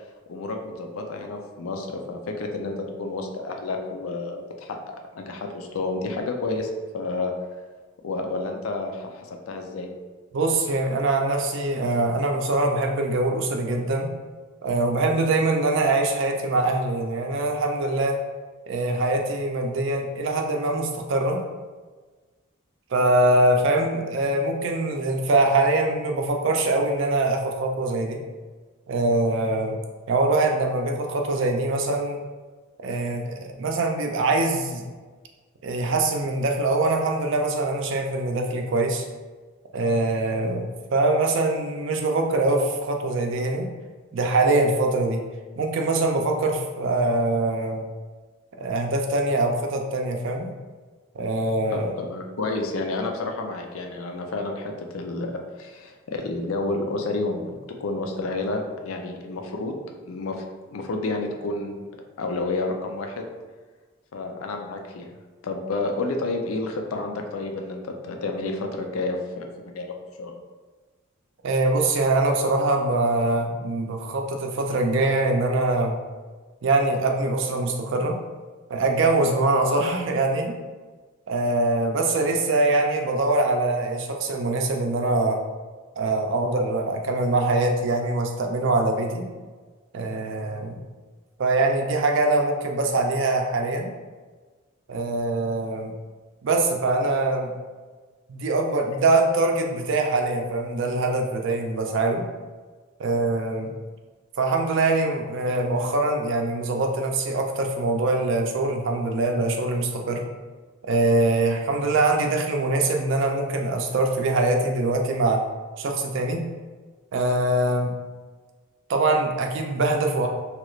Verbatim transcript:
أمورك متضبّطة هنا في مصر، ففكرة إن أنت تكون وسط أهلك وبتحقق نجاحات وسطهم دي حاجة كويسة، ف و والّا أنت ح حسبتها إزاي؟ بُص، يعني أنا عن نفسي آآ أنا بصراحة باحب الجو الأسري جدًا، آآ وباحب دايمًا إن أنا أعيش حياتي مع أهلي يعني، يعني أنا الحمد لله آآ حياتي ماديًا إلى حدٍ ما مستقرة، ف فاهم، آآ ممكن فحاليًا ما بافكّرش أوي إن أنا آخُد خطوة زي دي، آآ يعني هو الواحد لمّا بياخُد خطوة زي دي مثلًا آآ مثلًا بيبقى عايز يحسّن من دخله، هو أنا الحمد لله مثلًا أنا شايف إن دخلي كويس. آآ، فمثلًا مش بافكّر أوي في خطوة زي دي هنا، ده حاليًا الفترة دي، ممكن مثلًا بافكّر في آآ، أهداف تانية أو خطط تانية فاهم؟ طب آآ، كويس، يعني أنا بصراحة معاك، يعني أنا فعلًا حتّة ال الجو الأسري وإنك تكون وسط العيلة يعني المفروض المف المفروض دي يعني تكون أولوية رقم واحد، فأنا معاك فيها. طب قُل لي طيب إيه الخطة عندك طيب إن أنت ت تعمل إيه الفترة الجاية في في مجالك وفي شغلك؟ آآ، بُص يعني أنا بصراحة ب باخطط الفترة الجاية إن أنا يعني أبني أسرة مستقرة، أتجوّز بمعنى أصح يعني، آآ، بس لسه يعني بادوّر على الشخص المناسب إن أنا آآ، أقدر أكمّل معاه حياتي يعني وأستأمنه على بيتي. آآ فيعني دي حاجة أنا ممكن باسعى ليها حاليًا، آآ بس فأنا دي أكبر ده الtarget بتاعي حاليًا فاهم، ده الهدف بتاعي اللي باسعى له، آآ فالحمد لله يعني آآ مؤخرًا يعني ضبطت نفسي أكتر في موضوع الشغل الحمد لله، بقى شغلي مستقر، آآ الحمد لله عندي دخل مناسب إن أنا ممكن أstart بيه حياتي دلوقتي مع شخص تاني، آآ طبعًا أكيد بهدف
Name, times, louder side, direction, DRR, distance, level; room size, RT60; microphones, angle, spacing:
voice 1, 0.3-4.8 5.1-7.3 8.0-9.9 51.7-59.8 60.1-60.4 60.7-61.7 62.2-63.3 64.1-65.1 65.4-70.3, left 2 dB, 85° left, 3 dB, 0.4 m, -30 dB
voice 2, 10.3-14.1 14.6-18.2 18.7-21.4 22.9-28.2 28.9-29.8 30.1-32.2 32.8-34.9 35.6-39.1 39.7-43.7 44.1-45.2 45.6-47.8 48.6-50.6 51.2-51.9 71.4-76.0 76.6-78.2 78.7-80.5 81.3-85.4 86.0-89.3 89.9-90.8 91.4-93.9 94.9-95.9 96.4-97.5 98.3-102.3 103.0-103.8 104.4-110.3 110.9-115.4 115.8-116.5 117.1-117.9 118.9-120.3, right 2 dB, 60° right, 3 dB, 0.4 m, -23 dB
2.9 x 2.4 x 3.0 m, 1.4 s
head